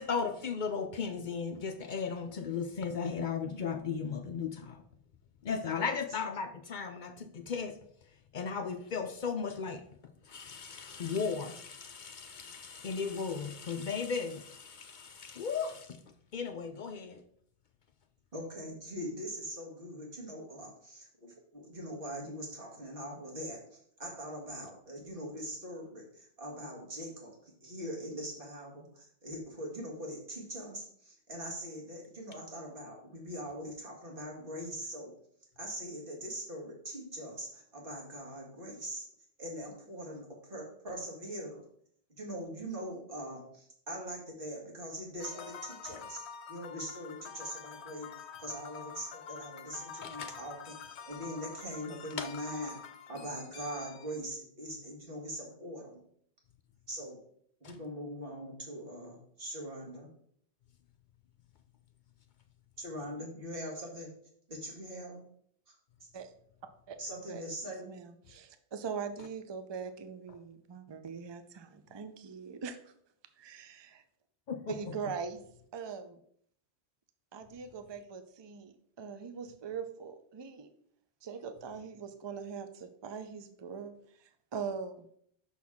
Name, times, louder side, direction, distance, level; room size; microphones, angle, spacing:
voice 1, 0.0-4.8 5.4-7.8 8.3-16.0 16.3-17.2 50.0-50.4 52.2-52.3 57.6-57.8 74.5-74.8, left 5 dB, 55° left, 0.6 m, -36 dB
voice 2, 18.3-23.6 24.0-35.1 35.6-39.0 39.4-41.6 42.2-46.2 46.5-48.1 48.4-50.7 51.1-52.8 53.1-56.0 56.9-57.2 57.6-60.1 62.8-64.1 64.5-65.2 67.0-67.9, equal, 55° right, 1.9 m, -42 dB
sound 1, 45.2-54.2, left 7 dB, 85° left, 0.9 m, -47 dB
voice 3, 67.3-72.8 73.4-74.0 74.7-75.4 75.7-76.2 77.3-80.7 81.2-83.9 84.2-85.1, right 6 dB, 35° right, 0.5 m, -42 dB
6.2 x 6.0 x 3.6 m
omnidirectional pair, 1.1 m